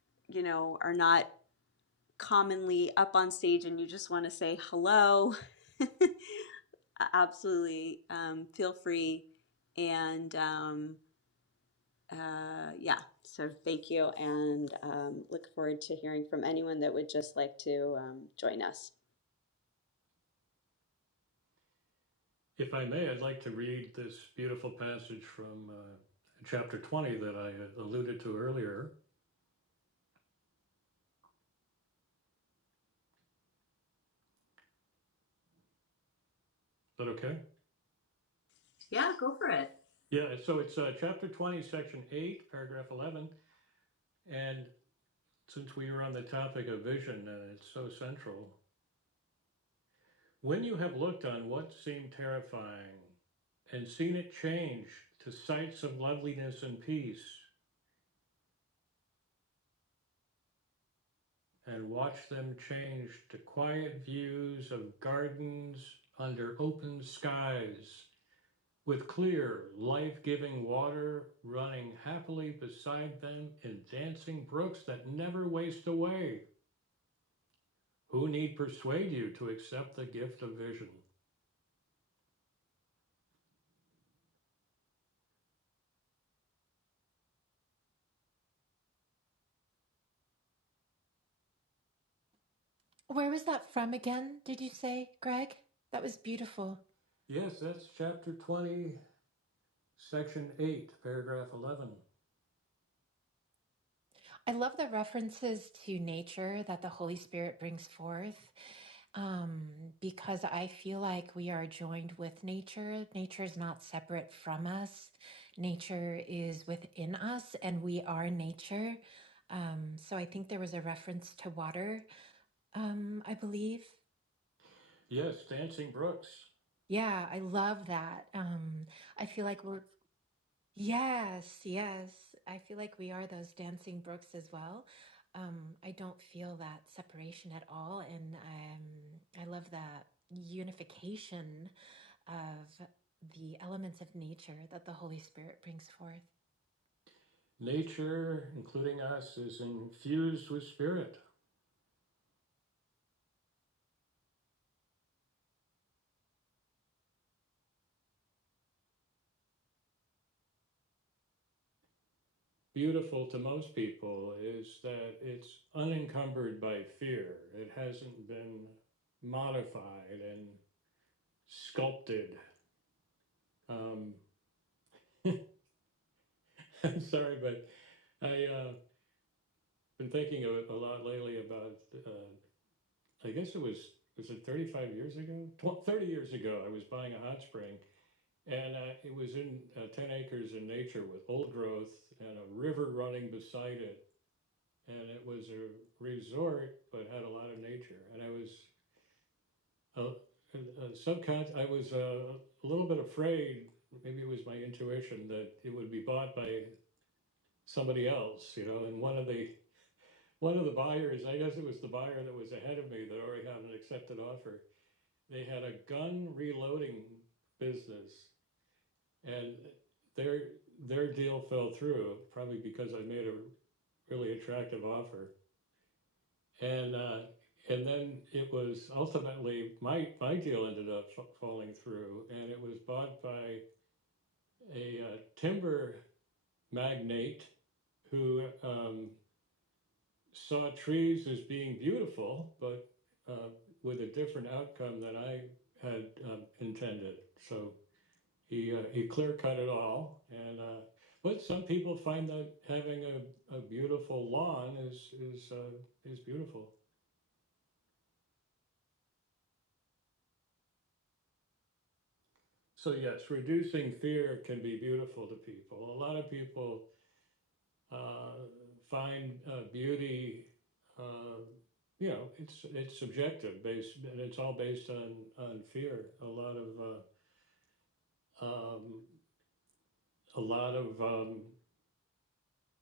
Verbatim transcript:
you know, are not commonly up on stage and you just want to say hello, absolutely um, feel free. And um, uh, yeah, so thank you, and um, look forward to hearing from anyone that would just like to um, join us. If I may, I'd like to read this beautiful passage from uh, chapter twenty that I alluded to earlier. Is that okay? Yeah, go for it. Yeah, so it's uh, chapter twenty, section eight, paragraph eleven. And since we were on the topic of vision, uh, it's so central. When you have looked on what seemed terrifying and seen it change to sights of loveliness and peace, and watched them change to quiet views of gardens under open skies, with clear, life-giving water running happily beside them in dancing brooks that never waste away, who need persuade you to accept the gift of vision? Where was that from again, did you say, Greg? That was beautiful. Yes, that's chapter twenty, section eight, paragraph eleven. I love the references to nature that the Holy Spirit brings forth, um, because I feel like we are joined with nature. Nature is not separate from us. Nature is within us, and we are nature. Um, so I think there was a reference to water, um, I believe. Yes, dancing brooks. Yeah, I love that. Um, I feel like we're, yes, yes. I feel like we are those dancing brooks as well. Um, I don't feel that separation at all. And um, I love that unification of the elements of nature that the Holy Spirit brings forth. Nature, including us, is infused with spirit. Beautiful to most people is that it's unencumbered by fear. It hasn't been modified and sculpted. Um, I'm sorry, but I uh, been thinking a, a lot lately about. Uh, I guess it was was it thirty-five years ago, thirty years ago. I was buying a hot spring. And uh, it was in uh, ten acres in nature with old growth and a river running beside it. And it was a resort, but had a lot of nature. And I was uh, uh, subconscious, I was uh, a little bit afraid, maybe it was my intuition, that it would be bought by somebody else, you know. And one of the one of the buyers, I guess it was the buyer that was ahead of me that already had an accepted offer. They had a gun reloading business, and their their deal fell through, probably because I made a really attractive offer. And uh, and then it was ultimately, my, my deal ended up f- falling through, and it was bought by a uh, timber magnate who um, saw trees as being beautiful, but uh, with a different outcome than I had uh, intended. So he uh, he clear cut it all, and uh, but some people find that having a, a beautiful lawn is is uh, is beautiful. So yes, reducing fear can be beautiful to people. A lot of people uh, find uh, beauty. Uh, you know, it's it's subjective, based, and it's all based on on fear. A lot of uh, Um, a lot of um,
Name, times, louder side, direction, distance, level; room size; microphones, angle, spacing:
voice 1, 0.3-1.2 2.2-5.5 5.8-6.6 7.0-9.2 9.8-11.0 12.1-13.0 13.4-18.9 38.9-39.7, left 4 dB, 55° left, 0.7 m, -32 dB
voice 2, 22.6-26.0 26.4-28.9 37.0-37.4 38.8-38.9 40.1-43.3 44.3-44.7 45.5-48.5 50.4-53.1 53.7-57.5 61.6-68.0 68.9-76.4 78.1-81.0 97.3-99.1 100.0-102.0 124.6-126.4 147.6-151.2 162.7-168.7 169.2-170.6 171.5-172.5 173.7-174.2 175.2-175.4 176.6-178.8 180.0-182.4 183.2-183.9 184.2-187.8 188.5-194.0 194.9-198.7 199.9-200.2 200.5-206.7 207.7-214.6 215.3-217.2 217.6-218.3 219.2-219.7 220.2-223.5 224.1-225.3 226.5-227.3 227.6-233.6 234.6-236.0 236.7-237.5 238.1-239.2 240.3-242.8 243.3-243.6 243.8-247.7 248.5-256.7 262.8-266.8 267.9-270.5 271.0-271.6 272.0-277.0 278.3-279.0 280.3-281.5, right 2 dB, 75° right, 1.1 m, -38 dB
voice 3, 93.1-95.6 95.9-96.8 104.2-122.3 122.7-123.9 126.9-129.8 130.8-140.0 140.3-142.9 143.2-146.2, right 2 dB, 25° right, 0.6 m, -40 dB
8.8 x 7.0 x 8.3 m
head